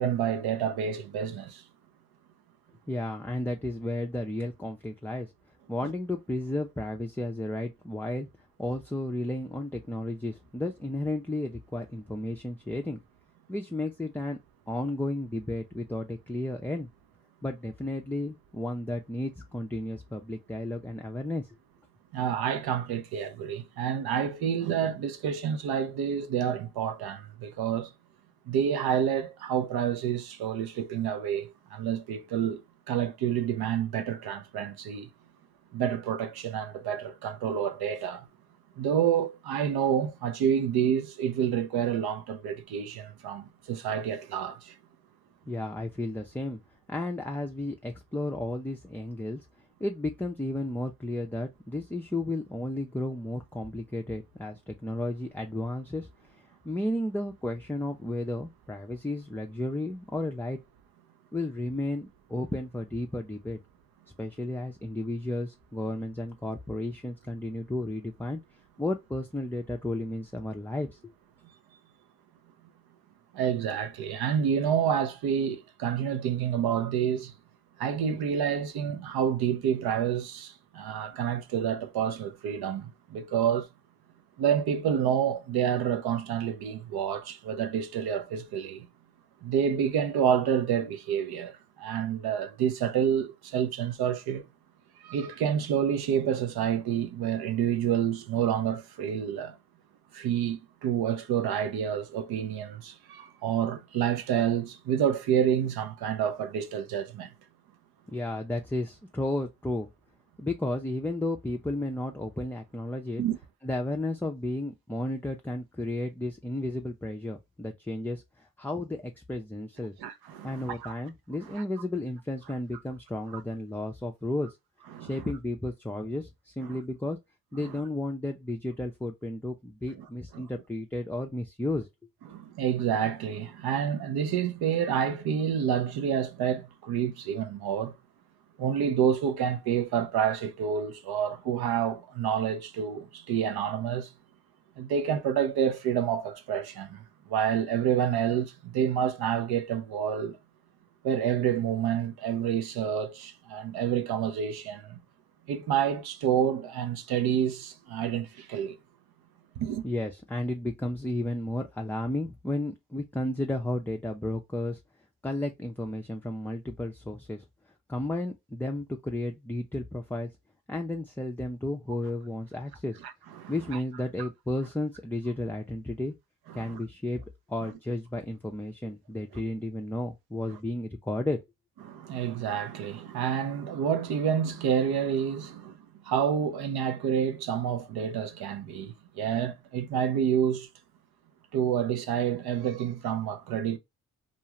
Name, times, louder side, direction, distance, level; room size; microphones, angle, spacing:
voice 1, 0.0-1.6 22.1-27.9 28.5-32.6 32.9-35.1 35.7-38.3 38.8-44.7 73.3-77.3 77.8-83.7 84.4-88.9 89.4-94.5 95.0-99.6 100.1-107.3 113.2-113.4 120.0-120.9 121.6-121.7 124.9-125.3 126.6-126.8 130.3-130.4 132.3-137.9 138.6-144.1 144.8-150.4 151.0-155.0 155.5-158.8 159.6-159.8 173.0-173.1 173.4-173.5 176.5-176.8 181.8-185.8 186.0-190.7 191.5-193.8, right 8 dB, 75° right, 0.6 m, -28 dB
voice 2, 2.9-5.3 5.7-8.3 8.6-13.0 13.5-14.4 14.7-16.9 17.4-21.5 45.5-46.6 46.9-49.5 49.8-56.1 56.6-60.6 61.3-63.6 64.2-68.4 68.8-71.1 108.1-109.9 110.4-113.3 113.6-119.9 120.4-124.6 125.0-127.2 127.5-131.9 159.8-164.8 165.2-167.4 167.9-170.3 170.7-173.0 173.5-176.1 176.5-177.2 177.5-181.4, left 1 dB, 5° left, 0.4 m, -33 dB
2.5 x 2.3 x 2.9 m
supercardioid pair, 45°, 38 cm